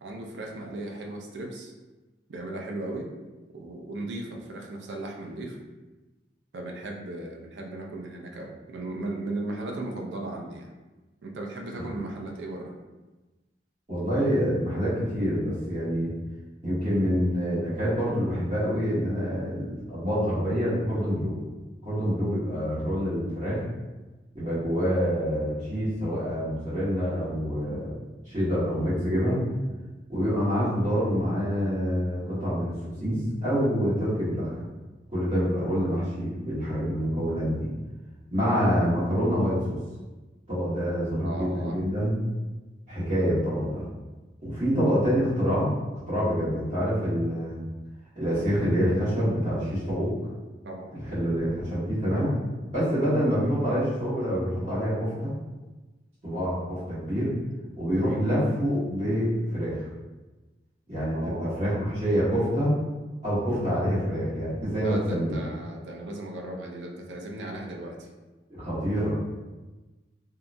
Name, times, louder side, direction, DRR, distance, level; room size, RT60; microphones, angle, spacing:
voice 1, 0.0-1.7 2.3-3.1 3.5-5.6 6.5-10.7 11.2-12.7 41.2-41.8 50.6-50.9 52.1-52.4 61.1-61.8 64.8-68.1, right 2 dB, 75° right, 0 dB, 0.4 m, -36 dB
voice 2, 13.9-16.1 16.6-21.3 21.8-23.6 24.3-27.9 28.2-29.4 30.1-34.6 35.1-37.7 38.3-39.8 40.5-42.2 42.9-43.8 44.4-45.7 46.1-47.6 48.1-50.1 50.9-52.3 52.7-55.3 56.2-57.3 57.8-59.8 60.9-62.7 63.2-65.3 68.5-69.1, equal, 40° right, -11 dB, 1.4 m, -26 dB
2.7 x 2.2 x 2.5 m, 1.2 s
head